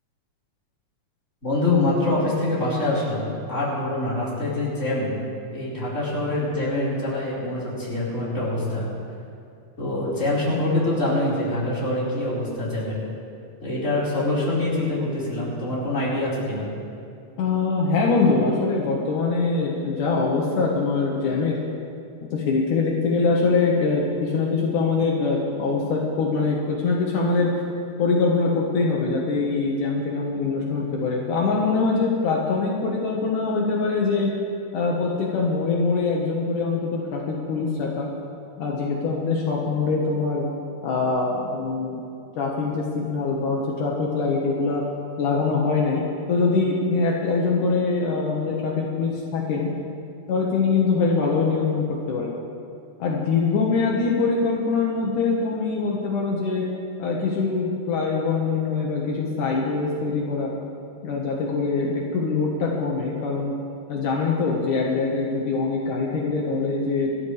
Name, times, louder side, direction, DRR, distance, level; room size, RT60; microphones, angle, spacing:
voice 1, 1.4-5.2 5.5-8.9 9.8-13.0 13.6-16.7, left 2 dB, 20° left, -8 dB, 4.9 m, -25 dB
voice 2, 17.4-21.6 22.3-27.5 28.0-34.3 34.7-38.1 38.6-40.5 40.8-42.0 42.3-44.8 45.2-46.0 46.3-49.7 50.3-52.4 53.0-56.6 57.0-60.5 61.0-63.5 63.9-67.1, left 4 dB, 70° left, -3 dB, 2.9 m, -23 dB
28.5 x 13.0 x 3.4 m, 2.5 s
omnidirectional pair, 3.8 m